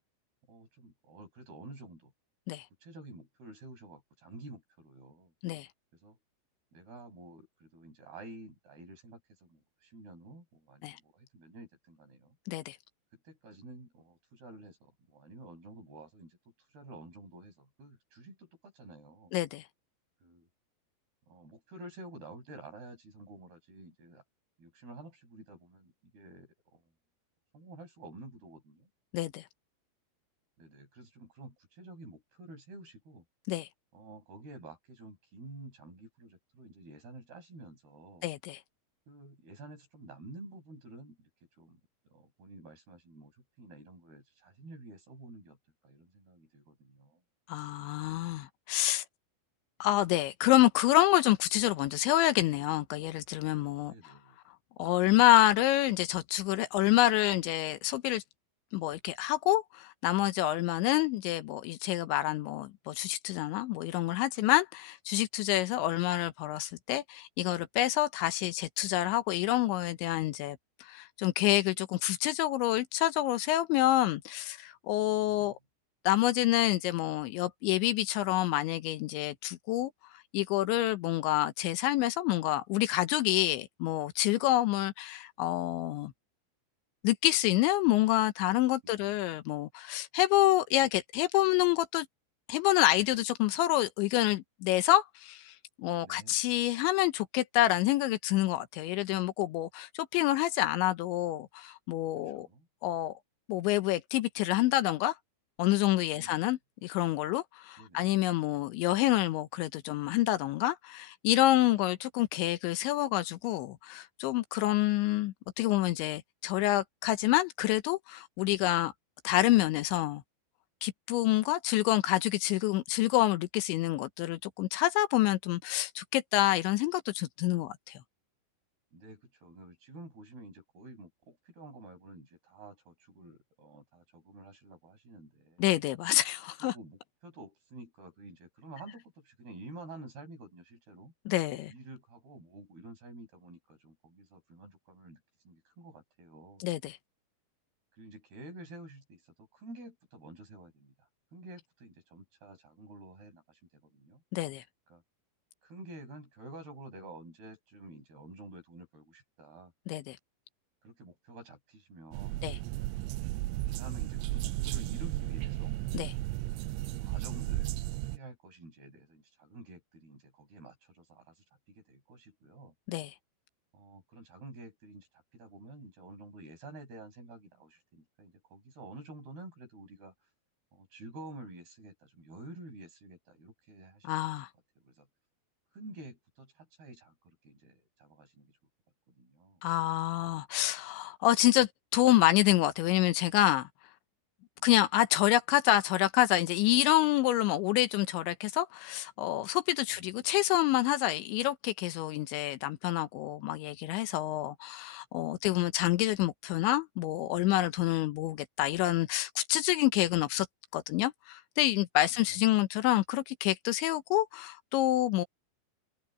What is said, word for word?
어 좀 어 그래도 어느 정도 네. 구체적인 목표를 세우셔 갖고 장기 목표로요. 네. 그래서 내가 뭐 그래도 인제 아이 나이를 생각해서 뭐 십 년 후 뭐 네. 아니면 뭐 하여튼 몇 년이 됐든 간에요. 네네. 그때까지는 어 투자를 해서 뭐 아니면 어느 정도 모아서 인제 또 투자를 어느 정도 해서 그 주식도 똑같잖아요. 네네. 그 어 목표를 세우고 나올 때를 알아야지 성공을 하지 이제 욕심을 한없이 부리다 보면 이게 어 성공을 할 수가 없는 구도거든요. 네네. 네네. 그래서 좀 그런 구체적인 목표를 세우시고 네. 어 거기에 맞게 좀 긴 장기 프로젝트로 인제 예산을 짜시면서 네네. 그 예산에서 좀 남는 부분들은 이렇게 좀 어 본인이 말씀하신 뭐 쇼핑이나 이런 거에 자신을 위해 써 보는 게 어떨까 이런 생각이 들거든요. 아. 아 네. 그러면 그런 걸 좀 구체적으로 먼저 세워야겠네요. 그러니까 예를 들면 뭐 네네. 얼마를 인제 저축을 해 얼마를 인제 소비를 뭐 이렇게 하고 나머지 얼마는 인제 뭐 이 제가 말한 뭐 뭐 주식 투자나 뭐 이런 걸 하지만 주식 투자에서 얼마를 벌었을 때 이거를 빼서 다시 재투자를 하고 이런 거에 대한 인제 좀 계획을 쪼끔 구체적으로 일 차적으로 세우면 어 네. 나머지는 인제 뭐 엽 예비비처럼 만약에 인제 두고 이거를 뭔가 제 삶에서 뭔가 우리 가족이 뭐 즐거움을 어 느낄 수 있는 뭔가 다른 음. 것들을 뭐 해 보야겠 해 보는 것도 해 보는 아이디어도 쪼끔 서로 의견을 내서 어 네. '같이 하면 좋겠다.'라는 생각이 드는 것 같아요. 예를 들면 뭐 꼭 뭐 쇼핑을 하지 않아도 뭐 그쵸. 어 뭐 외부 액티비티를 한다든가 어느 정도 네. 예산은 이 그런 걸로 네네. 아니면 뭐 여행을 뭐 그래도 좀 한다든가 이런 걸 쪼끔 계획을 세워 가지고 좀 그런 어떻게 보면 인제 절약하지만 그래도 우리가 다른 면에서 기쁨과 즐거움 가족이 즐거움 즐거움을 느낄 수 있는 것들을 쪼끔 찾아보면 좀 좋겠다 이런 생각도 좀 드는 것 같아요. 네 그쵸. 그 지금 보시면 인제 거의 뭐 꼭 필요한 거 말고는 이제 다 저축을 어 다 저금을 하시려고 하시는데 네네. 맞아요. 그리고 목표도 없으니까 그 이제 그러면 한도 끝도 없이 그냥 일만 하는 삶이거든요 실제로. 네. 일을 하고 모으고 이런 삶이다 보니까 좀 거기서 불만족감을 느끼시는 게 큰 것 같아요. 네네. 그리고 이제 계획을 세우실 때 있어도 큰 계획부터 먼저 세워야 됩니다. 큰 계획부터 이제 점차 작은 걸로 해 나가시면 되거든요. 네네. 그러니까 큰 계획은 결과적으로 '내가 언제쯤 이제 어느 정도의 돈을 벌고 싶다.' 네네. 그렇게 목표가 잡히시면 네. 그다음에 인제 그 목표를 이루기 위해서 네. 과정들 어떻게 할 것인지에 대해서 이제 작은 계획들이 인제 거기에 맞춰져서 알아서 잡히게 될 것이고요. 네. 어 그런 작은 계획들이 인제 잡히다 보면 인제 어느 정도 예산에 대한 생각이 나오실 테니까 인제 거기서 어느 정도는 그래도 우리가 어 '즐거움을 위해 쓰겠다. 좀 여유를 위해 쓰겠다.' 요렇게 하시면 좋을 아. 것 같아요. 그래서 큰 계획부터 차차히 작 그렇게 이제 잡아가시는 게 좋을 것 같거든요. 아. 어 진짜 도움 많이 된 것 같아요. 왜냐면 제가 그냥 '아 절약하자, 절약하자.' 인제 이런 걸로만 오래 좀 절약해서 어 소비도 네. 줄이고 '최소한만 하자.' 이렇게 계속 인제 남편하고 막 얘기를 해서 어 어떻게 보면 장기적인 목표나 뭐 '얼마를 돈을 모으겠다.' 이런 구체적인 계획은 없었거든요. 근데 이 말씀 네. 주신 것처럼 그렇게 계획도 세우고 또뭐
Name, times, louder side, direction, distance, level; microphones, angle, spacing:
voice 1, 0.5-2.1 2.8-5.3 5.9-6.2 6.7-12.4 13.2-16.4 16.7-19.3 20.2-20.5 21.3-24.2 24.6-26.9 27.5-28.9 30.6-33.2 33.9-38.3 39.1-41.2 41.5-41.8 42.0-43.3 43.6-45.6 45.8-47.2 53.8-54.4 65.7-66.0 75.2-75.6 88.8-89.2 96.0-96.4 102.1-102.7 106.1-106.5 107.8-108.2 128.9-135.6 136.6-141.1 141.7-146.7 147.9-154.2 154.9-155.0 155.6-159.7 160.8-162.4 163.7-165.8 166.9-172.7 173.7-175.1 175.3-180.1 180.7-184.3 184.8-185.1 185.7-188.6 189.1-189.6 194.6-194.8 199.9-200.3 205.4-205.8 212.1-212.4, right 2 dB, 55° right, 9.6 m, -50 dB
voice 2, 19.3-19.6 29.1-29.4 33.5-33.7 38.2-38.6 47.5-49.0 49.8-53.9 54.8-58.2 58.7-75.5 76.0-79.9 80.3-86.1 87.0-92.1 92.5-95.5 95.8-102.5 102.8-103.1 103.5-105.1 105.6-118.9 119.2-120.2 120.8-128.0 135.6-136.7 141.3-141.7 146.6-147.0 154.3-154.6 159.9-160.2 162.4-162.6 165.9-166.1 172.9-173.1 184.1-184.5 189.6-193.7 194.6-210.5 210.7-215.3, left 15 dB, 80° left, 3.3 m, -27 dB
sound 1, 162.1-168.2, right 17 dB, 90° right, 3.0 m, -34 dB
omnidirectional pair, 5.3 m